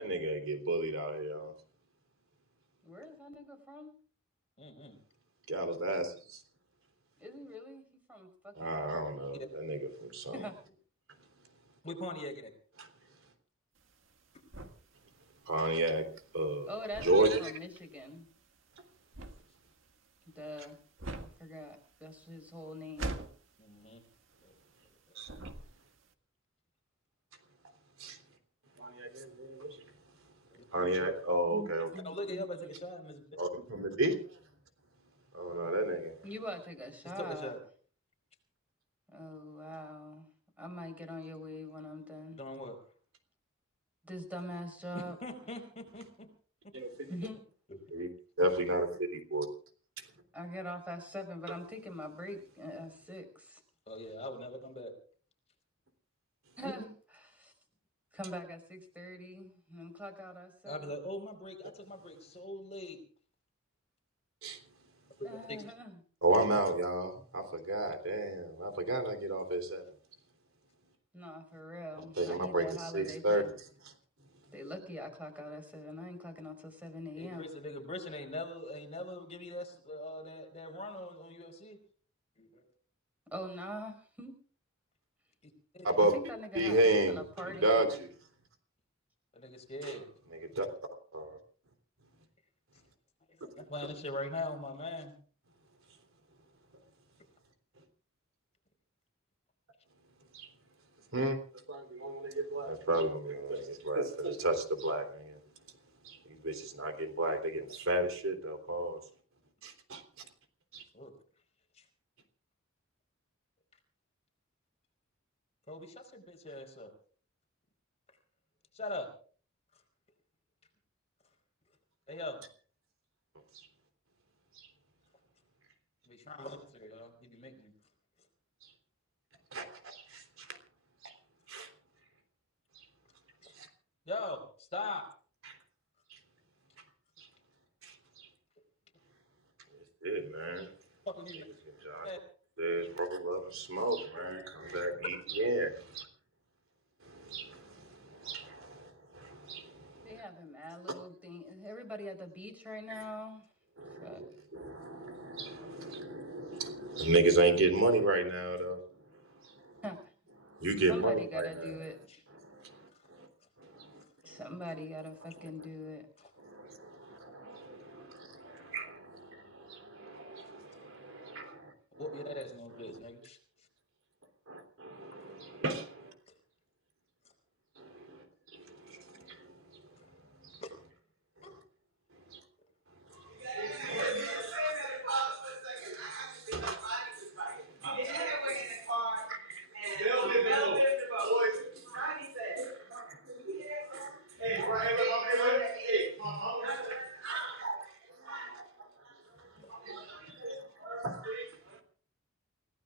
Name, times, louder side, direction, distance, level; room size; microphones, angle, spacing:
voice 1, 0.0-1.5 5.5-6.4 8.6-10.4 12.8-12.9 15.5-16.0 16.3-16.7 17.0-17.5 25.2-25.3 28.0-28.2 28.8-29.8 30.7-31.9 33.4-34.2 35.3-36.1 46.7-47.1 47.9-48.1 48.4-49.5 64.4-64.6 66.2-69.8 72.2-73.4 73.9-74.0 85.8-86.1 86.6-88.1 89.8-90.0 90.4-90.7 91.1-91.4 93.6-93.7 100.3-100.5 101.1-101.4 101.7-105.4 106.0-109.0 109.6-110.3 110.7-110.8 124.6-124.7 129.5-130.6 131.0-131.1 131.5-131.7 133.6-133.7 135.5-135.6 136.1-136.2 137.2-137.3 137.8-138.3 140.0-140.7 141.8-142.1 142.6-146.1 147.0-150.2 152.9-153.0 153.8-158.8 159.4-159.7 160.4-161.7 162.4-163.3 163.6-164.0 164.3-164.4 165.4-165.5 166.4-171.7 174.5-176.1 177.8-178.2 178.5-179.8 180.5-180.6 182.3-182.4 183.1-201.8, right 2 dB, 85° right, 3.6 m, -33 dB
voice 2, 2.8-3.9 7.2-9.1 10.3-10.5 16.7-18.3 20.3-20.8 21.2-23.1 31.5-32.4 36.2-37.6 39.1-42.4 44.0-45.2 47.1-47.5 50.3-53.6 56.6-56.9 57.1-57.5 58.1-60.9 65.2-66.0 71.1-73.5 74.5-77.5 83.3-84.3 86.0-88.0 150.0-153.5 153.9-154.2 159.8-160.1 160.9-162.0 164.2-166.3, equal, 10° right, 5.5 m, -44 dB
voice 3, 4.6-5.0 9.3-9.5 10.3-10.5 11.8-12.5 14.3-14.4 23.6-24.0 24.4-24.5 30.5-30.6 32.0-33.2 37.0-37.6 42.3-42.8 44.9-46.3 53.9-54.9 56.6-56.7 60.6-63.0 65.2-65.6 77.2-81.8 82.4-82.6 85.7-85.9 89.3-90.0 93.6-95.1 110.9-111.1 111.7-111.8 115.7-116.9 118.7-119.1 122.1-122.4 126.1-127.7 133.4-133.5 134.1-135.1 141.1-141.5 142.0-142.2 143.8-143.9 144.1-144.2 163.0-163.1 164.2-164.3 166.2-166.3 170.4-170.9 172.0-173.4 180.6-180.7 181.4-181.5 192.0-192.1 196.8-196.9 199.6-199.8, left 1 dB, 35° left, 4.9 m, -42 dB
sound 1, 13.8-25.0 25.2-26.1, right 2 dB, 70° right, 1.9 m, -44 dB
29.5 x 17.5 x 2.5 m
head